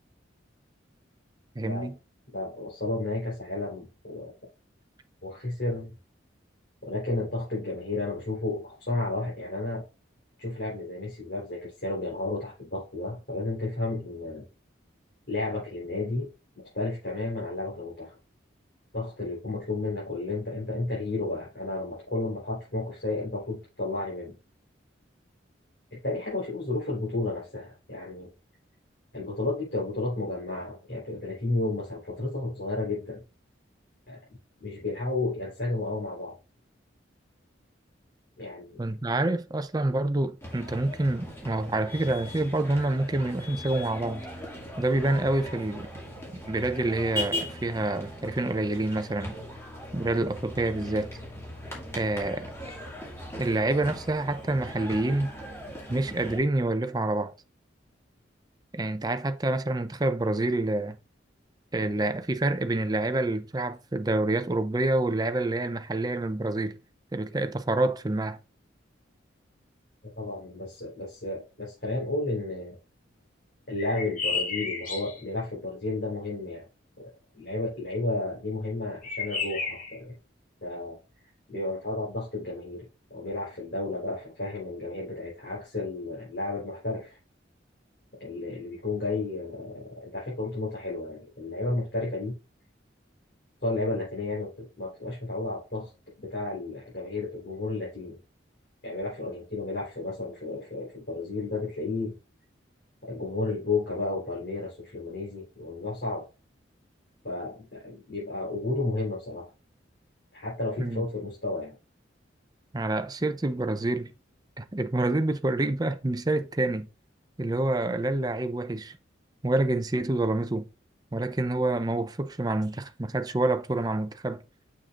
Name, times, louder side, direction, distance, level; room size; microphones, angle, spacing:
voice 1, 1.6-2.0 38.8-44.3 44.8-45.9 46.5-49.3 49.9-51.1 51.9-52.5 53.4-55.3 55.9-57.3 58.7-61.0 61.7-66.8 67.1-68.4 110.8-111.0 112.7-114.1 114.6-116.9 117.4-119.0 119.4-120.7 121.1-124.4, right 2 dB, 20° right, 0.5 m, -27 dB
voice 2, 2.3-4.3 5.2-5.9 6.8-9.8 10.4-14.5 15.3-16.3 16.7-18.1 18.9-24.3 25.9-28.3 29.1-33.2 34.1-34.2 34.6-36.4 38.4-38.8 70.2-72.7 73.7-76.6 77.0-77.1 77.3-80.1 80.6-81.0 81.5-82.8 83.1-87.2 88.2-92.4 93.6-95.9 96.2-98.2 98.8-102.1 103.1-106.2 107.2-109.5 110.3-111.7, left 2 dB, 60° left, 3.8 m, -32 dB
sound 1, 40.4-56.4, left 1 dB, 15° left, 2.1 m, -39 dB
sound 2, 73.8-75.2 79.0-80.0, left 5 dB, 45° left, 1.8 m, -32 dB
6.6 x 6.3 x 2.5 m
head